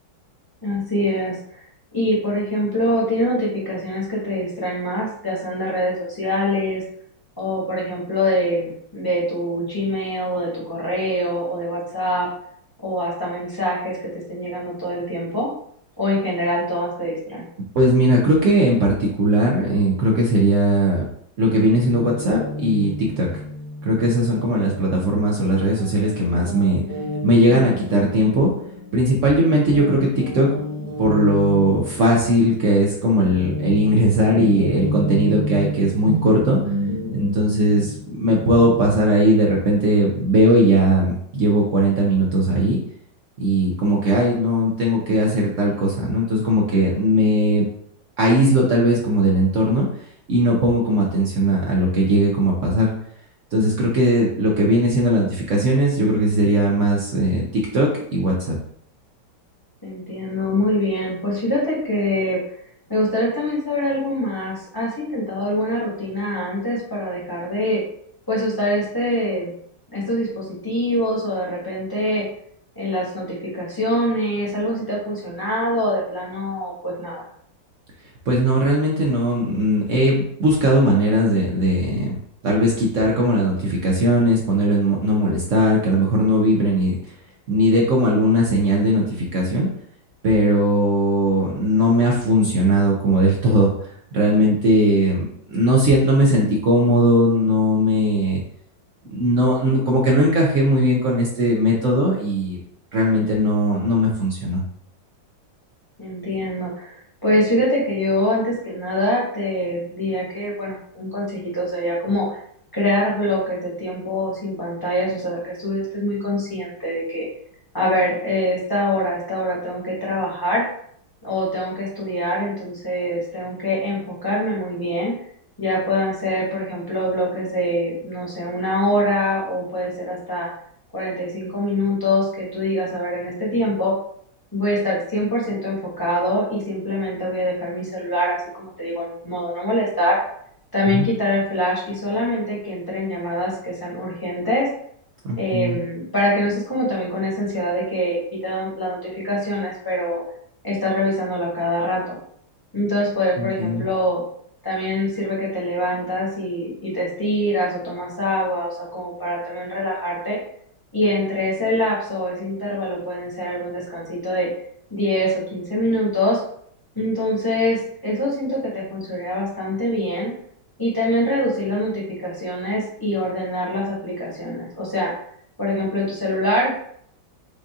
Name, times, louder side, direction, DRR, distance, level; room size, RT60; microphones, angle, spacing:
voice 1, 0.6-1.3 1.9-6.8 7.4-12.3 12.8-15.5 16.0-17.4 59.8-62.4 62.9-67.8 68.3-69.5 69.9-72.2 72.7-77.2 106.0-112.4 112.7-117.2 117.7-120.6 121.2-125.1 125.6-130.5 130.9-133.9 134.5-140.2 140.7-144.7 145.4-150.2 150.6-152.2 152.7-154.2 154.6-160.4 160.9-164.5 164.9-166.4 166.9-170.3 170.8-175.1 175.6-176.7, left 1 dB, 15° left, -5 dB, 1.1 m, -24 dB
voice 2, 17.7-21.0 21.4-23.3 23.8-26.8 27.2-28.5 28.9-30.5 30.8-36.6 37.1-42.8 43.4-47.7 48.2-49.9 50.3-52.9 53.5-57.4 57.7-58.6 78.3-82.2 82.4-87.0 87.5-89.7 90.2-93.7 94.1-98.4 99.1-102.6 102.9-104.6 140.9-141.1 145.2-145.8 153.4-153.9, equal, 70° right, -2 dB, 0.7 m, -18 dB
Guitar, 21.7-29.4 29.7-40.1, equal, 40° left, 1.2 m, -30 dB
5.0 x 2.7 x 3.6 m, 0.66 s
omnidirectional pair, 2.3 m